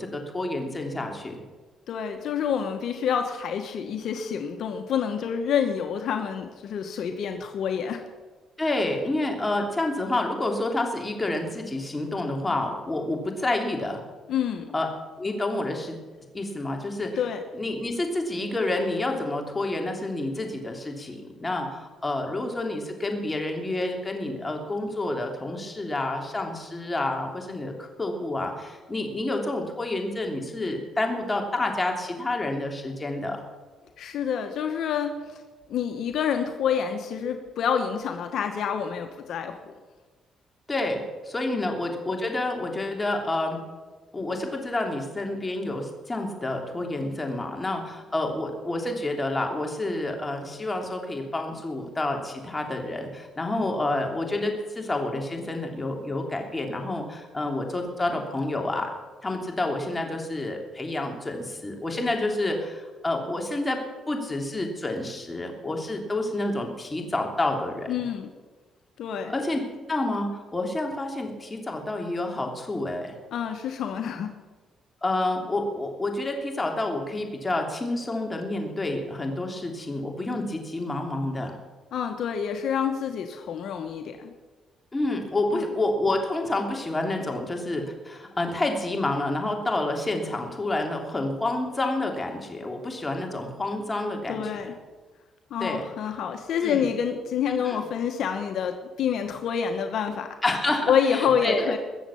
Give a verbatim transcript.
这个拖延症下去。对，就是我们必须要采取一些行动，不能就是任由他们就是随便拖延。对，因为呃这样子的话，如果说他是一个人自己行动的话，我我不在意的。嗯，呃，你懂我的是意思吗？就是对，你你是自己一个人，你要怎么拖延，那是你自己的事情。那呃，如果说你是跟别人约，跟你呃工作的同事啊、上司啊，或是你的客户啊，你你有这种拖延症，你是耽误到大家其他人的时间的。是的，就是你一个人拖延，其实不要影响到大家，我们也不在乎。对，所以呢，我我觉得，我觉得，呃，我我是不知道你身边有这样子的拖延症嘛？那呃，我我是觉得啦，我是呃希望说可以帮助到其他的人，然后呃，我觉得至少我的先生呢有有改变，然后呃，我周遭的朋友啊，他们知道我现在就是培养准时，我现在就是呃，我现在不只是准时，我是都是那种提早到的人。嗯，对。而且你知道吗？我现在发现提早到也有好处哎。嗯，是什么呢？呃，我我我觉得提早到，我可以比较轻松的面对很多事情，我不用急急忙忙的。嗯，对，也是让自己从容一点。嗯，我不我我通常不喜欢那种就是，呃，太急忙了，然后到了现场突然的很慌张的感觉，我不喜欢那种慌张的感觉。对，对，哦，很好，谢谢你嗯跟今天跟我分享你的避免拖延的办法，我以后也可对。以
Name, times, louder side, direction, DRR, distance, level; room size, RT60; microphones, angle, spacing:
voice 1, 0.0-1.4 8.6-14.0 14.7-14.9 15.2-16.0 16.3-17.1 17.5-33.4 40.7-41.0 41.2-43.6 44.1-58.9 59.2-63.8 64.1-67.9 69.3-69.6 69.9-73.2 75.0-81.6 84.9-94.4 95.6-95.8 96.5-96.9 97.6-97.9 100.4-101.7, left 2 dB, 20° left, 2 dB, 3.1 m, -29 dB
voice 2, 1.9-8.0 14.3-14.7 17.2-17.4 34.0-35.4 35.7-39.6 41.5-41.6 67.9-68.3 69.0-69.3 73.3-74.4 81.9-84.3 85.5-85.6 94.3-94.7 95.5-100.3 100.9-101.8, left 7 dB, 70° left, 6 dB, 1.2 m, -27 dB
21.5 x 7.6 x 7.1 m, 1.3 s
cardioid pair, 90°, 0 cm